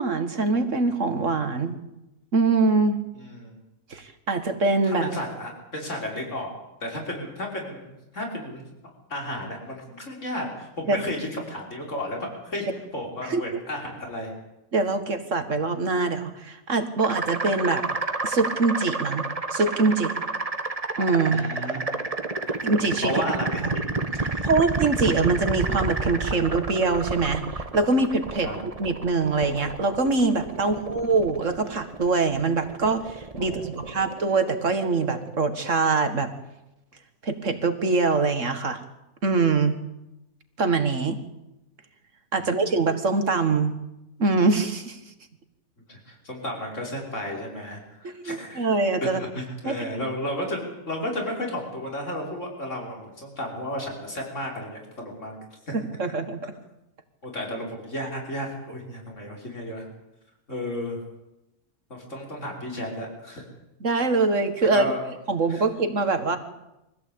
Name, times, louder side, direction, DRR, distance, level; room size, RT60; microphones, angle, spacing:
voice 1, 0.0-1.8 2.3-3.0 3.9-5.1 10.9-11.0 13.3-13.6 14.7-17.8 18.2-20.1 21.0-21.4 22.6-23.1 23.6-23.7 24.4-28.5 28.8-36.3 37.2-38.8 39.2-39.7 40.6-41.2 42.3-43.7 44.2-45.0 48.0-49.2 49.6-49.8 56.0-56.5 63.8-64.9 65.3-66.4, right 3 dB, 55° right, 8 dB, 2.1 m, -23 dB
voice 2, 3.2-3.6 4.8-6.5 6.8-8.6 9.1-12.7 12.9-14.3 21.3-22.1 22.5-22.6 23.0-23.6 24.3-24.4 28.4-28.7 30.7-31.1 33.4-34.0 42.4-42.5 45.9-48.7 49.2-55.3 57.2-59.9 60.5-61.0 61.9-63.4 64.6-65.0 65.5-65.6, left 1 dB, 50° left, 0 dB, 5.8 m, -33 dB
sound 1, 17.0-35.7, right 3 dB, 25° right, 1.2 m, -30 dB
24.0 x 16.0 x 8.7 m, 0.93 s
omnidirectional pair, 1.6 m